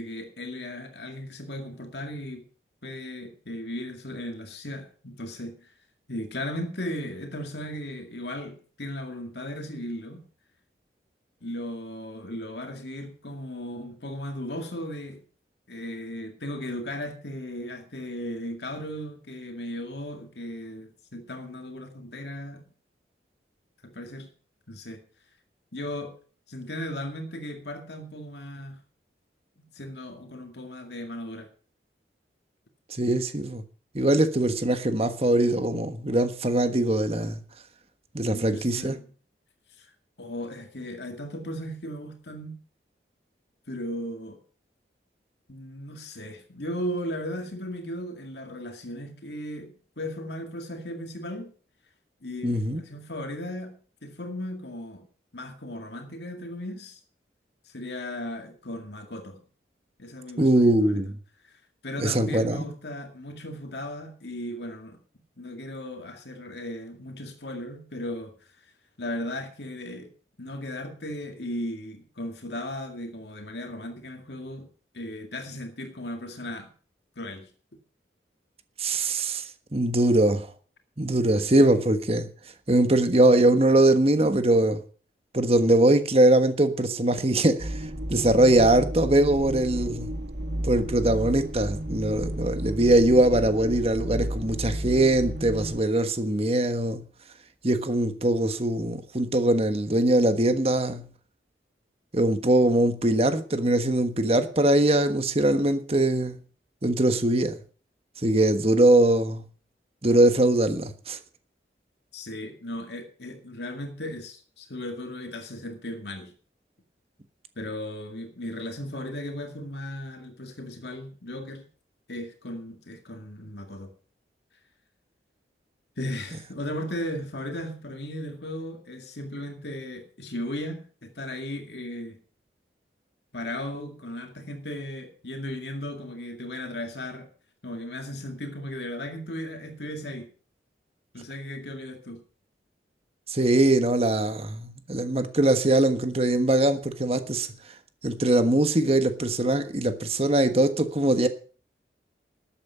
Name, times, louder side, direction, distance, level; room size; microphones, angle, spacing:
voice 1, 0.0-2.4 2.8-5.7 6.1-10.2 11.4-15.2 15.7-22.6 23.8-24.3 24.7-25.0 25.7-26.1 26.5-28.8 29.7-31.5 38.3-39.1 39.8-39.9 40.2-42.6 43.7-44.4 45.5-51.5 52.2-55.1 55.3-57.0 57.7-59.4 60.0-60.9 61.4-65.0 65.4-68.5 69.0-70.1 70.4-74.7 74.9-76.7 77.2-77.5 81.5-81.7 112.1-116.3 117.6-121.7 122.1-123.9 126.0-132.2 133.3-137.3 137.6-140.3 141.1-142.2, left 1 dB, 70° left, 2.1 m, -36 dB
voice 2, 32.9-33.6 33.9-37.4 38.1-39.0 52.4-52.8 60.4-61.2 62.0-62.6 78.8-79.4 79.7-80.5 81.0-82.3 82.7-84.8 85.3-90.1 90.6-97.0 97.6-101.0 102.1-106.4 106.8-107.6 108.2-109.4 110.0-111.2 143.3-147.5 148.0-151.3, right 1 dB, 35° right, 1.3 m, -22 dB
sound 1, 87.6-95.8, right 1 dB, 70° right, 1.5 m, -32 dB
13.0 x 8.7 x 6.8 m
head